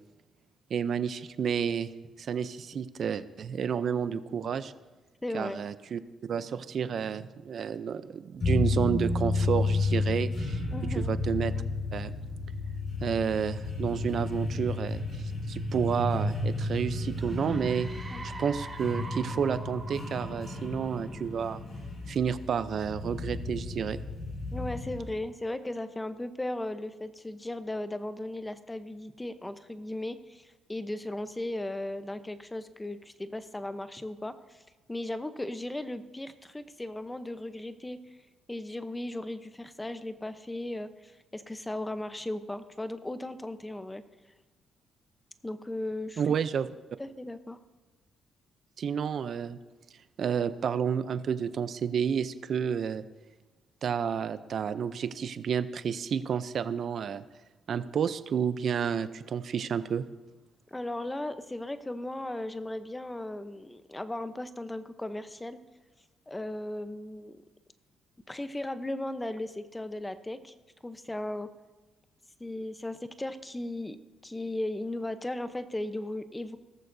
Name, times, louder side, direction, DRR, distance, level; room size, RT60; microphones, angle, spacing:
voice 1, 0.7-1.9 2.2-4.7 5.3-6.0 6.3-10.6 10.9-11.5 11.9-12.1 13.0-17.9 18.2-21.6 22.1-24.0 46.2-46.7 48.8-49.6 50.2-53.0 53.8-57.2 57.7-60.1, right 7 dB, 55° right, 13 dB, 0.5 m, -30 dB
voice 2, 5.2-5.7 10.7-11.1 18.1-18.2 24.5-34.6 34.9-38.0 38.5-44.0 45.4-46.2 47.0-47.6 60.7-65.6 66.3-67.4 68.3-70.5 70.8-71.5 72.4-74.0 74.2-76.6, left 1 dB, 15° left, 11 dB, 0.8 m, -36 dB
sound 1, 8.4-25.2, left 2 dB, 45° left, 5.1 m, -32 dB
sound 2, 17.2-21.7, right 2 dB, 15° right, 1.9 m, -44 dB
17.5 x 14.5 x 2.7 m, 1.2 s
cardioid pair, 90°, 0 cm